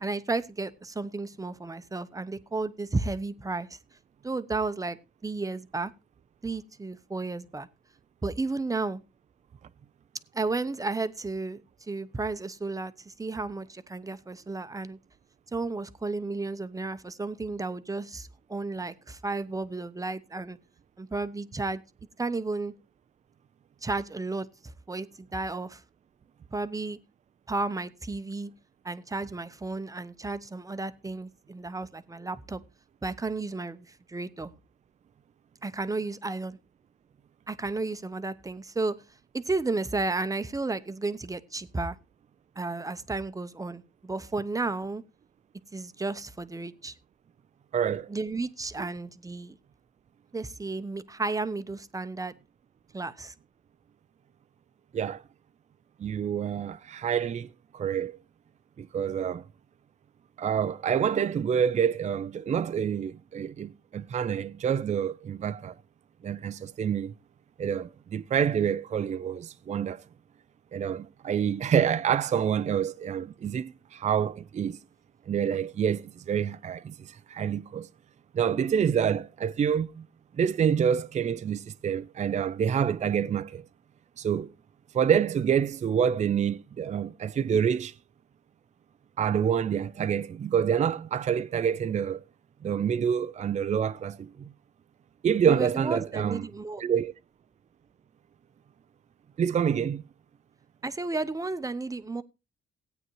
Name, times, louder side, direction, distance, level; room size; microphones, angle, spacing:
voice 1, 0.0-3.8 4.2-5.0 5.2-5.9 6.4-7.7 8.2-9.0 10.3-11.6 11.9-15.0 15.5-20.6 21.0-21.8 22.2-22.7 23.8-25.8 26.5-27.0 27.5-28.5 28.8-32.6 33.0-34.5 35.6-36.6 37.5-39.0 39.3-42.0 42.6-45.0 45.7-47.0 48.1-49.6 50.3-52.3 52.9-53.3 95.5-96.8 100.8-102.2, right 3 dB, 15° right, 0.9 m, -33 dB
voice 2, 47.7-48.1 54.9-55.2 56.0-57.5 57.7-58.2 58.8-59.4 60.4-65.7 66.2-67.1 67.6-70.0 70.7-74.8 75.3-77.9 78.3-80.1 80.3-83.7 84.2-84.5 84.9-87.9 89.2-92.2 92.6-94.5 95.2-96.5 96.8-97.1 99.4-100.0, right 8 dB, 35° right, 0.5 m, -27 dB
16.5 x 9.0 x 3.1 m
cardioid pair, 90°, 20 cm